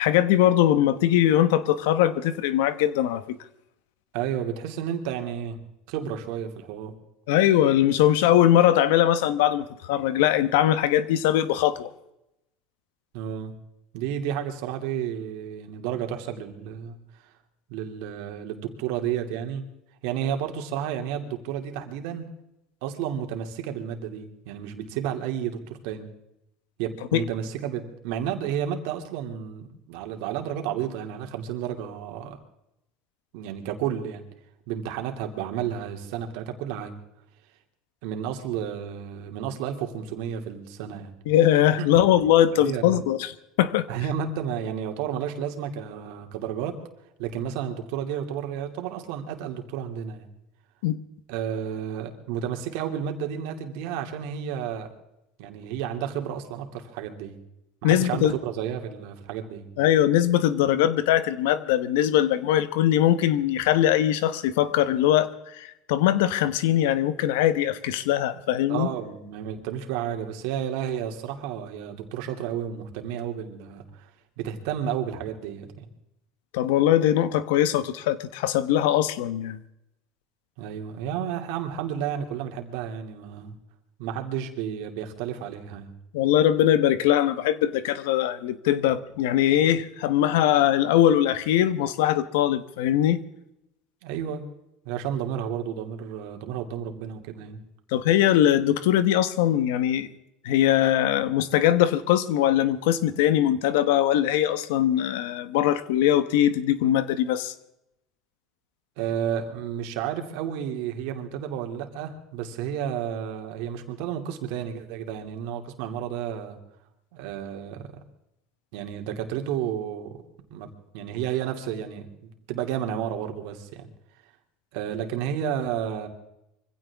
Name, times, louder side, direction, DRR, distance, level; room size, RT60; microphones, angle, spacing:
voice 1, 0.0-3.4 7.3-11.9 27.1-27.2 41.3-43.3 43.6-43.9 50.8-51.0 57.8-58.3 59.8-68.9 76.5-79.6 86.1-93.2 97.9-100.1 100.4-107.5, left 12 dB, 85° left, 14 dB, 1.1 m, -21 dB
voice 2, 4.1-5.6 5.9-6.9 13.1-13.5 13.9-17.0 17.7-19.7 20.0-22.3 22.8-26.1 26.8-32.4 33.3-34.2 34.7-37.0 38.0-41.1 41.8-41.9 42.5-43.0 43.9-46.8 47.2-50.3 51.3-54.9 55.4-57.4 57.8-59.7 68.7-74.1 74.4-75.8 80.6-83.5 84.0-85.9 94.0-94.4 94.8-97.6 109.0-116.6 117.1-118.0 118.7-120.1 120.5-120.7 120.9-123.9 124.7-126.1, right 9 dB, 75° right, 4 dB, 2.7 m, -31 dB
24.5 x 16.5 x 3.6 m, 0.86 s
supercardioid pair, 115°, 0 cm